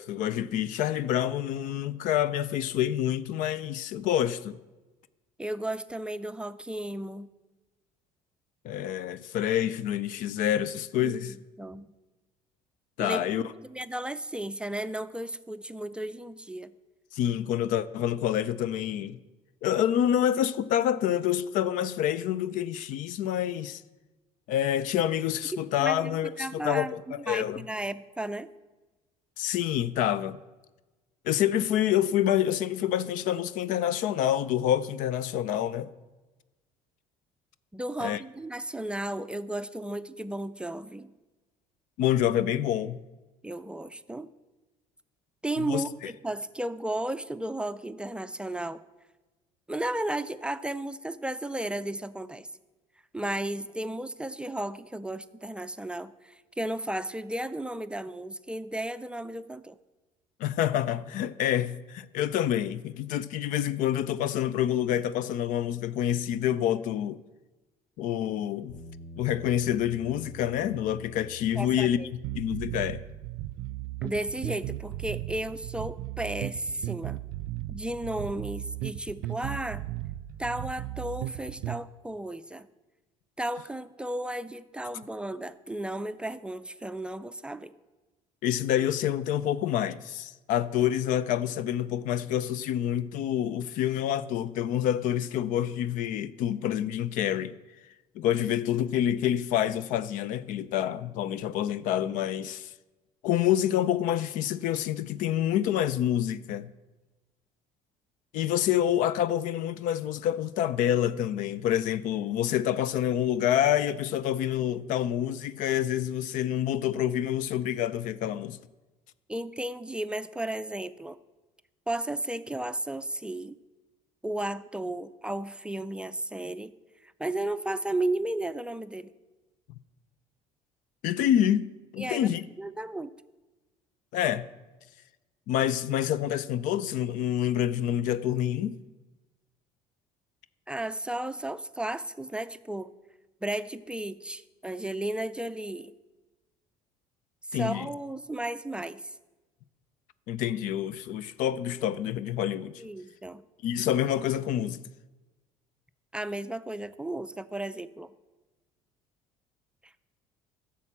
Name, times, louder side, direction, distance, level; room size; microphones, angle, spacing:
voice 1, 0.0-4.6 8.6-11.3 13.0-13.4 17.1-19.2 19.6-23.8 24.5-27.6 29.4-30.4 31.2-35.9 38.0-38.2 42.0-43.0 45.6-45.8 60.4-67.2 68.0-68.7 69.2-72.0 72.3-73.0 88.4-97.5 98.2-102.7 103.2-106.7 108.3-118.6 131.0-132.4 134.1-134.5 135.5-138.8 147.5-147.9 150.3-152.7 153.6-154.8, left 11 dB, 70° left, 0.5 m, -27 dB
voice 2, 5.4-7.3 11.0-11.9 13.0-16.7 25.8-28.5 37.7-41.1 43.4-44.3 45.4-48.8 49.7-52.5 53.1-59.8 71.6-72.1 74.0-77.2 77.7-79.8 80.4-82.7 83.4-87.7 119.3-121.2 121.9-123.6 124.2-126.7 127.0-129.1 132.0-133.1 140.7-142.9 143.4-145.9 147.5-149.1 152.8-153.4 156.1-158.1 159.8-159.9, right 1 dB, 5° right, 0.4 m, -34 dB
Bass guitar, 68.7-74.9, left 2 dB, 45° left, 3.5 m, -48 dB
sound 1, 72.2-81.8, right 15 dB, 75° right, 0.4 m, -36 dB
11.0 x 7.0 x 7.2 m
supercardioid pair, 90°, 14 cm